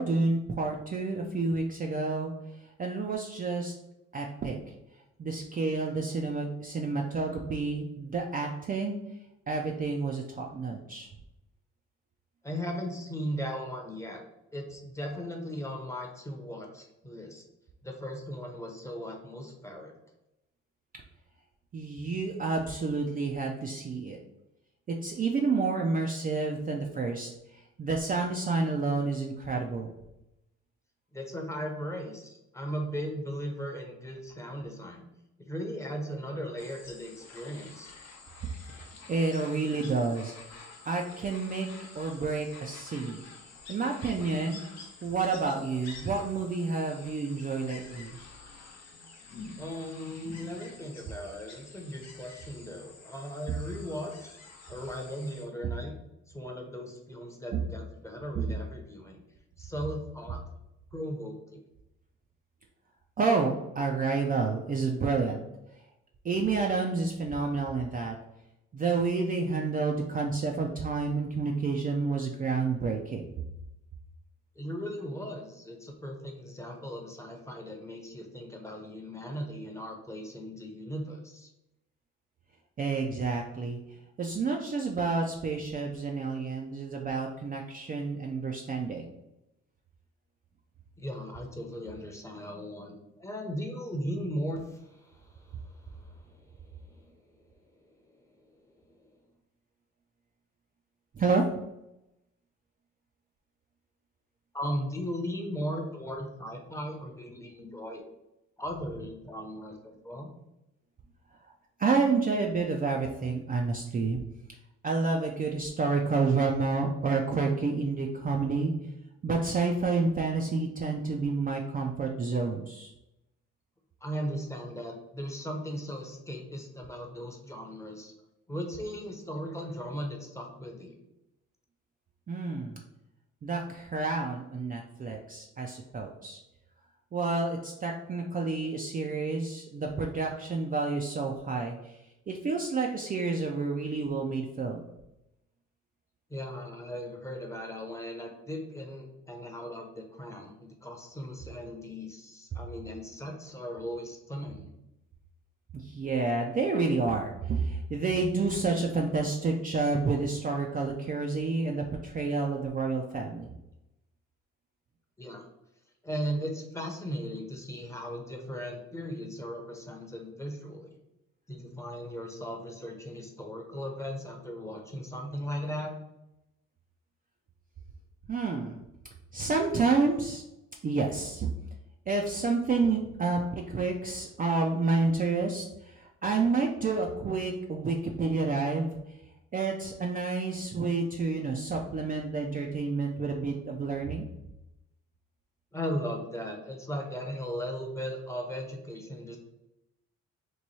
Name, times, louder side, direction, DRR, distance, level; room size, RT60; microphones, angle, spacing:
voice 1, 0.0-2.3 2.8-3.7 4.1-4.6 5.2-9.0 9.5-11.1 21.7-24.2 24.9-29.9 38.7-41.7 41.9-43.3 43.7-44.6 45.0-48.2 63.2-65.4 66.2-68.1 68.7-73.2 82.8-83.8 84.2-89.1 101.1-101.4 111.8-114.2 114.8-118.7 119.2-122.9 132.3-132.8 133.4-136.4 137.1-142.0 142.3-144.8 155.7-163.5 178.3-178.8 179.3-180.4 180.8-181.5 182.1-189.2 189.5-194.3, right 4 dB, 30° right, 1 dB, 0.4 m, -29 dB
voice 2, 12.4-14.2 14.5-17.4 17.8-19.9 31.1-35.0 35.4-37.9 49.6-54.4 54.7-55.9 56.3-59.2 59.6-60.4 60.9-61.6 74.6-81.5 91.0-99.2 104.5-108.0 108.6-110.3 124.0-128.1 128.5-131.0 146.3-154.7 165.2-165.4 166.0-171.0 171.5-175.9 195.7-199.4, equal, 10° left, 2 dB, 0.7 m, -38 dB
sound 1, 36.6-55.5, left 4 dB, 60° left, 0.8 m, -49 dB
3.1 x 2.2 x 4.0 m, 0.89 s
cardioid pair, 90°, 30 cm